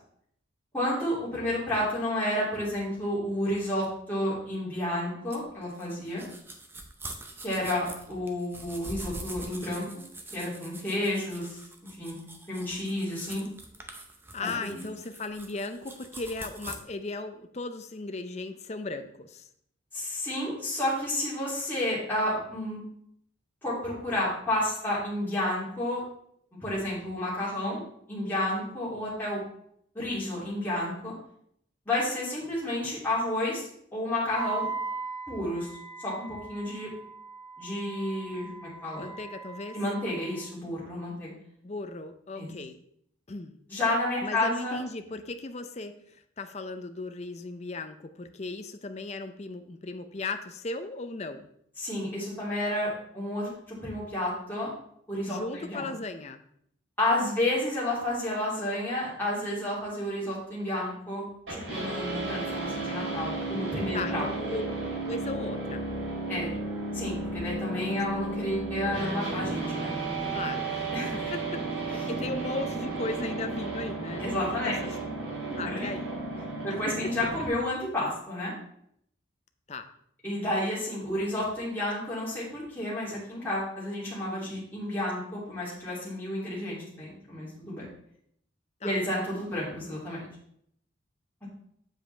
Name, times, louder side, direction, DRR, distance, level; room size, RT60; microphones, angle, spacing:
voice 1, 0.7-6.2 7.4-9.8 10.3-11.6 12.0-12.2 12.5-13.4 14.4-14.8 19.9-22.8 23.6-26.0 26.6-27.8 28.1-29.4 29.9-31.1 31.9-34.7 35.3-35.7 36.0-36.9 37.6-39.1 39.7-41.3 42.4-42.5 43.7-44.8 51.8-54.7 55.1-55.9 57.0-61.2 61.5-64.3 66.3-66.5 66.9-69.9 70.9-71.3 74.2-74.8 75.5-75.9 76.6-78.5 80.2-87.8 88.8-90.2, left 1 dB, 10° left, -8 dB, 2.7 m, -31 dB
sound 1, 5.3-16.8, right 2 dB, 10° right, 0.6 m, -44 dB
voice 2, 14.3-19.5 39.0-39.8 41.6-42.8 43.3-43.6 44.2-51.5 55.3-56.4 63.9-64.7 65.0-65.8 69.7-69.8 70.3-70.9 71.3-71.6 71.9-74.3 74.6-74.9 75.6-76.1 76.7-77.1 79.7-79.9 88.8-89.0, left 3 dB, 35° left, 8 dB, 0.5 m, -36 dB
Wind instrument woodwind instrument, 34.3-40.4, right 4 dB, 55° right, 2.5 m, -40 dB
sound 2, 61.5-77.5, right 3 dB, 70° right, 2.9 m, -33 dB
7.4 x 7.2 x 3.4 m, 0.70 s
head